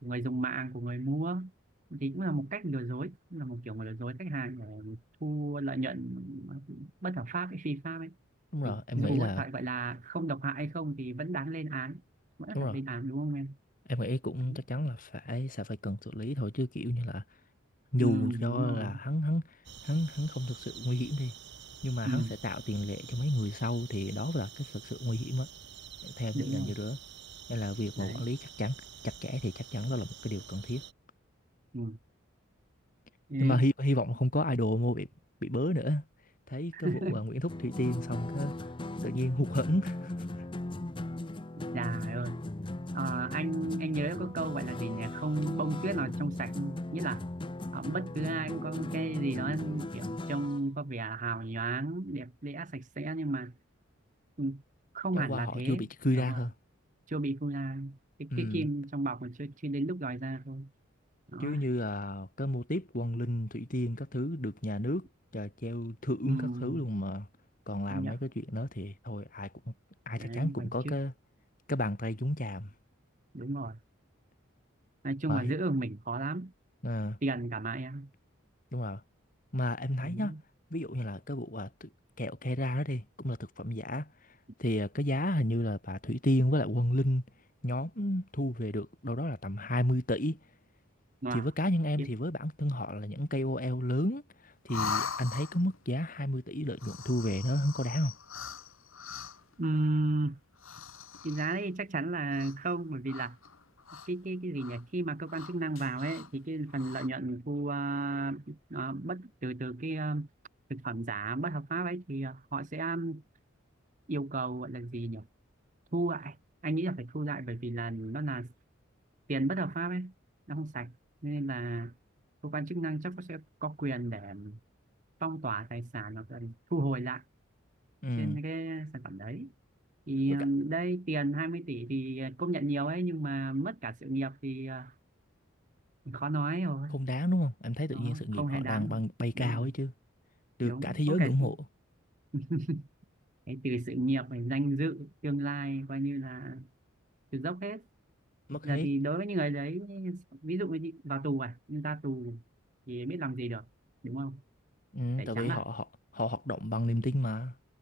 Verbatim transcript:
của người dùng mạng, của người mua, thì cũng là một cách lừa dối, cũng là một kiểu mà lừa dối khách hàng để thu lợi nhuận bất hợp pháp, phi pháp ấy. Đúng Thì rồi, em nghĩ dù có là phải gọi là không độc hại hay không thì vẫn đáng lên án, vẫn đúng phải rồi. lên án đúng không em? em nghĩ cũng chắc chắn là phải sẽ phải cần xử lý thôi, chứ kiểu như là Ừ, dù cho đúng rồi. là hắn hắn hắn hắn không thực sự nguy hiểm đi, nhưng mà Ừ, hắn sẽ tạo tiền lệ cho mấy người sau, thì đó là cái thực sự nguy hiểm á, theo em nghĩ đúng là rồi. như đó. Nên là việc mà quản Đấy. lý chắc chắn chặt chẽ thì chắc chắn đó là một cái điều cần thiết. Ừ. Nhưng mà Thế, hy, hy vọng không có idol mua bị bị bớ nữa. Thấy cái vụ uh, Nguyễn Thúc Thủy Tiên xong cái tự nhiên hụt hẫng. trời ơi. Ờ, anh anh nhớ có câu gọi là gì nhỉ, không bông tuyết nào trong sạch, nghĩa là ờ, bất cứ ai cũng có cái gì đó kiểu trông có vẻ hào nhoáng đẹp đẽ sạch sẽ, nhưng mà ừ, không Chẳng hẳn qua là họ chưa thế. bị khui ra Đó, thôi. chưa bị phun ra, cái cái Ừ. kim trong bọc còn chưa chưa đến lúc lòi ra thôi. Chứ Đó. như là cái mô típ Quang Linh Thủy Tiên các thứ được nhà nước uh, treo Ừ, thưởng các thứ luôn, mà còn công làm mấy nhận. cái chuyện đó thì thôi, ai cũng ai chắc chắn Đấy cũng còn có chứ, cái cái bàn tay nhúng chàm. đúng rồi, nói chung là Mà giữ được mình khó lắm, à, tiền cả mà em. đúng rồi. Mà em thấy nhá, Đấy. ví dụ như là cái vụ à, th- kẹo Kera đó đi, cũng là thực phẩm giả, thì à, cái giá hình như là bà Thủy Tiên với lại Quang Linh nhóm thu về được đâu đó là tầm hai mươi tỷ. Thì với Mà cá nhân em, thì với bản thân họ là những ca o lờ lớn, thì anh thấy cái mức giá hai mươi tỷ lợi nhuận thu về nó không có đáng không? ừm, cái giá đấy chắc chắn là không, bởi vì là cái cái cái gì nhỉ, khi mà cơ quan chức năng vào ấy thì cái phần lợi nhuận thu ờ, ờ, bất từ từ cái ờ, thực phẩm giả bất hợp pháp ấy thì ờ, họ sẽ um, yêu cầu gọi là gì nhỉ, thu lại. Anh nghĩ là phải thu lại, bởi vì là nó là tiền bất hợp pháp ấy, nó không sạch, nên là cơ quan chức năng chắc có sẽ có quyền để phong tỏa tài sản hoặc là thu hồi lại Ừ. trên cái sản phẩm đấy. Thì Với cả um, đây tiền hai mươi tỷ thì công nhận nhiều ấy, nhưng mà mất cả sự nghiệp thì uh, khó nói rồi. không đáng đúng không? Em thấy tự nhiên Nó sự nghiệp không hề họ đang đáng. băng bay Đúng cao rồi, ấy chứ, được cả đúng, thế có giới cái ngưỡng mộ. cái từ sự nghiệp này, danh dự, tương lai coi như là từ dốc hết. Mất Giờ hết. thì đối với những người đấy, ví dụ như vào tù à, nhưng ra tù thì biết làm gì được, đúng không? Ừ, Tẩy tại vì trắng à. họ họ họ hoạt động bằng niềm tin mà.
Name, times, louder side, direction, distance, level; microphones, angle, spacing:
voice 1, 0.0-1.5 1.9-8.1 8.6-12.0 12.4-13.6 14.5-14.6 18.0-19.0 22.0-22.3 26.3-26.8 28.0-28.3 31.7-32.0 33.3-33.6 36.7-37.2 41.7-42.4 42.9-47.2 47.7-53.5 54.4-54.6 54.9-55.9 56.1-56.4 57.1-60.7 61.3-61.6 66.2-66.8 67.9-68.2 70.2-71.0 73.3-73.8 75.0-76.5 77.2-78.1 80.0-80.4 91.2-91.5 92.0-92.1 99.6-100.4 101.2-103.4 103.9-110.3 110.7-113.2 114.1-115.3 115.9-116.4 116.6-118.5 119.3-120.1 120.5-120.9 121.2-121.9 122.4-124.6 125.2-127.2 128.2-129.5 130.1-134.9 136.1-136.9 137.9-139.0 139.3-139.7 140.6-141.5 142.3-142.8 143.5-146.7 147.3-147.8 148.6-152.4 152.9-153.6 154.0-154.4 155.2-155.6 156.9-157.2, right 2 dB, 35° right, 1.0 m, -34 dB
voice 2, 8.5-9.4 12.5-12.8 13.9-17.2 17.9-19.6 19.8-21.3 21.8-25.5 26.0-27.0 27.5-28.8 29.0-30.8 33.4-35.1 35.4-36.1 36.5-38.6 39.0-40.1 55.1-56.5 58.3-58.7 61.4-65.1 65.3-67.3 67.7-69.7 70.1-71.1 71.7-72.7 75.3-75.5 76.8-77.2 78.7-79.0 79.5-80.4 80.7-81.9 82.2-84.1 84.6-87.2 87.6-90.4 91.3-98.2 128.0-128.4 136.9-139.9 140.6-141.6 148.5-148.9 154.9-155.8 156.1-157.5, left 1 dB, 40° left, 4.2 m, -32 dB
sound 1, 19.6-30.9, right 8 dB, 55° right, 3.6 m, -49 dB
sound 2, 37.5-50.6, left 1 dB, 25° left, 0.7 m, -38 dB
sound 3, 94.7-95.8 96.7-99.5 100.5-101.7 102.3-102.8 103.1-104.3 104.6-104.8 105.2-106.3 106.7-107.1, left 5 dB, 80° left, 3.9 m, -41 dB
head